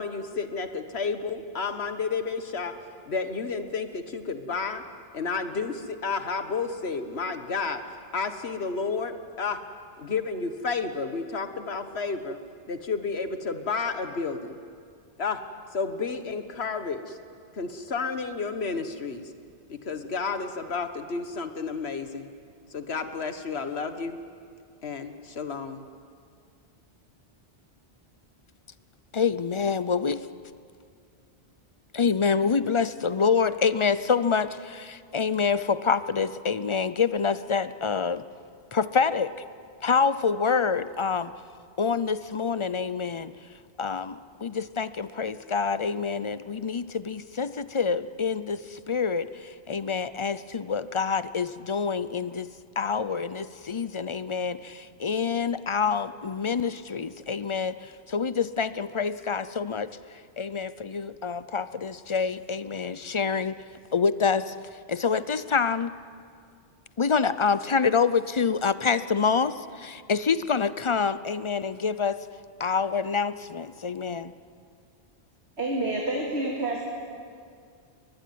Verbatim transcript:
of you sitting at the table, that you didn't think that you could buy, and I do see, my God, I see the Lord uh, giving you favor. We talked about favor, that you'll be able to buy a building. Uh, so be encouraged concerning your ministries, because God is about to do something amazing. So God bless you. I love you, and shalom. Amen. Well, we, amen. Well, we bless the Lord. Amen. So much. Amen. For prophetess. Amen. Giving us that uh, prophetic, powerful word um, on this morning. Amen. Um, we just thank and praise God. Amen. That we need to be sensitive in the spirit. Amen. As to what God is doing in this hour, in this season. Amen. In our ministries. Amen. So we just thank and praise God so much. Amen. For you, uh, Prophetess Jay. Amen. Sharing with us. And so at this time, we're going to um, turn it over to uh, Pastor Moss. And she's going to come. Amen. And give us our announcements. Amen. Amen. Thank you, Pastor.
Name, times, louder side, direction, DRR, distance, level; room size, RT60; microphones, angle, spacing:
voice 1, 0.0-2.7 3.1-4.8 5.1-7.8 8.1-9.6 10.0-12.4 12.7-14.6 15.2-15.4 15.7-17.2 17.6-19.3 19.7-22.3 22.7-24.2 24.8-25.8, left 4 dB, 75° left, 9 dB, 1.7 m, -31 dB
voice 2, 29.1-30.2 31.9-38.2 38.7-39.4 39.8-41.3 41.8-43.3 43.8-52.5 52.8-59.9 60.4-63.6 63.9-64.5 64.9-65.9 67.0-72.2 72.6-74.3, left 5 dB, 35° left, 15 dB, 0.6 m, -26 dB
voice 3, 75.6-76.8, right 2 dB, 85° right, -2 dB, 3.2 m, -28 dB
23.0 x 20.0 x 9.4 m, 2.2 s
omnidirectional pair, 1.1 m